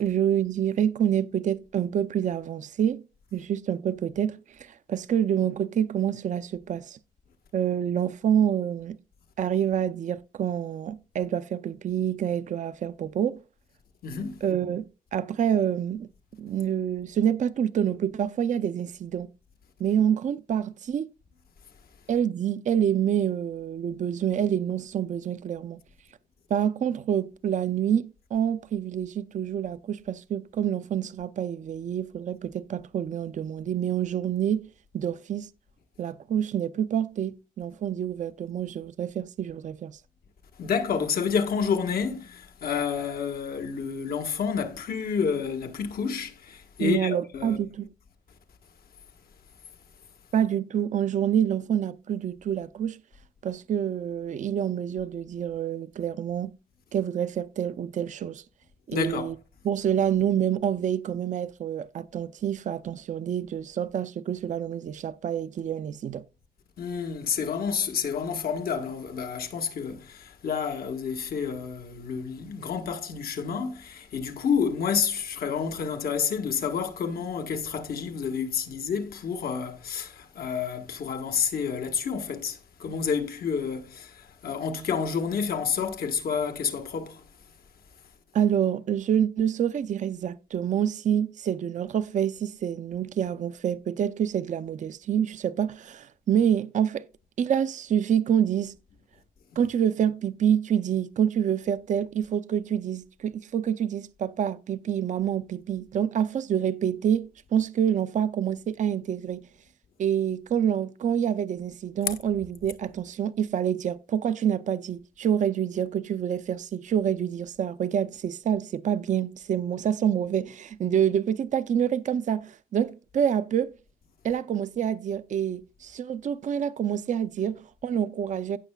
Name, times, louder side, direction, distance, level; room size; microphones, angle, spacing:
voice 1, 0.0-3.0 3.3-7.0 7.5-9.0 9.4-13.4 14.4-16.1 16.4-19.3 19.8-21.1 22.1-25.8 26.5-34.7 34.9-35.5 36.0-40.0 46.8-47.9 50.3-53.0 53.4-56.5 56.9-58.4 58.9-59.3 59.6-66.2 88.3-97.0 97.4-98.7 99.6-109.4 110.0-123.7 124.2-128.6, right 9 dB, 55° right, 0.5 m, -27 dB
voice 2, 14.0-14.4 40.6-47.6 58.9-59.3 66.8-87.2, left 6 dB, 75° left, 1.4 m, -29 dB
17.0 x 6.5 x 2.3 m
wide cardioid pair, 170°, 16 cm